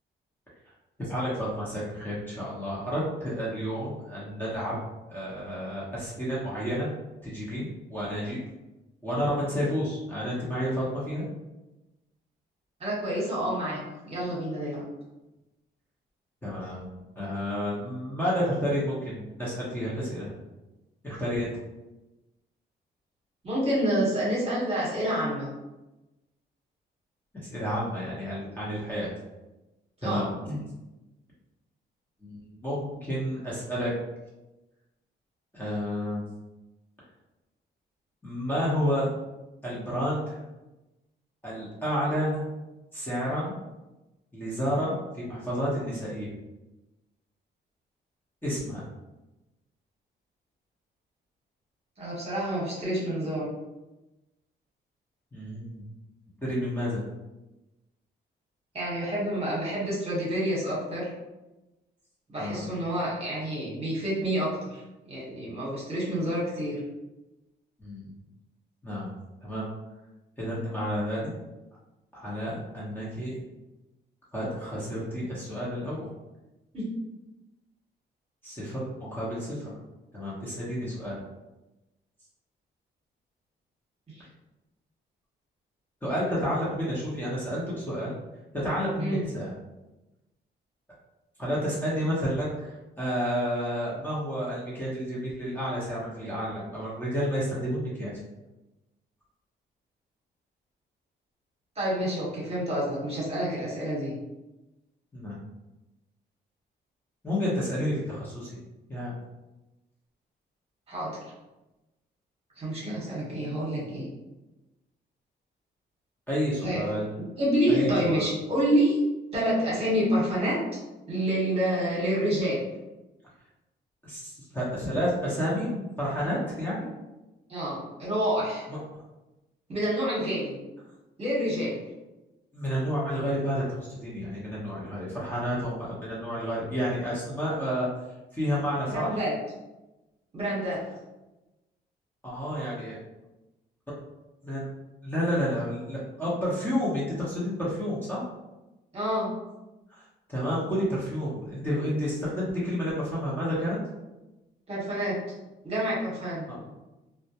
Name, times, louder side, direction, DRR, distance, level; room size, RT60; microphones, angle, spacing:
voice 1, 1.0-4.7 5.1-6.9 7.2-8.4 9.0-11.2 16.4-16.9 17.2-20.3 21.0-21.5 27.3-29.1 30.0-30.6 32.2-33.9 35.5-36.2 38.2-39.1 39.6-40.4 41.4-42.4 42.9-43.6 44.3-46.3 48.4-48.8 55.3-55.8 56.4-57.1 62.4-62.7 67.8-68.1 68.8-69.1 69.4-69.7 70.4-71.3 72.1-73.3 74.3-76.1 78.4-78.8 79.1-79.7 80.1-81.2 86.0-88.1 88.6-89.5 91.4-98.1 105.1-105.4 107.2-108.5 108.9-109.1 116.3-117.1 117.7-118.3 124.0-126.9 128.7-128.8 132.5-137.9 138.3-139.2 142.2-143.0 144.4-144.7 145.0-148.2 149.9-150.0 150.3-153.8 156.5-156.7, equal, 10° left, -8 dB, 0.8 m, -30 dB
voice 2, 12.8-13.8 14.0-14.8 23.4-25.5 30.0-30.3 52.0-53.5 58.7-61.1 62.3-64.8 65.1-66.8 76.7-76.9 84.1-84.2 89.0-89.2 101.8-104.1 110.9-111.2 112.6-114.1 116.6-116.8 117.4-119.0 119.3-120.8 121.1-122.6 127.5-128.7 129.7-130.6 131.2-131.8 138.9-139.3 140.3-140.8 148.9-149.3 154.7-155.2 155.6-156.5, equal, 30° right, -6 dB, 1.1 m, -28 dB
2.2 x 2.1 x 2.8 m, 1.0 s
cardioid pair, 95°, 19 cm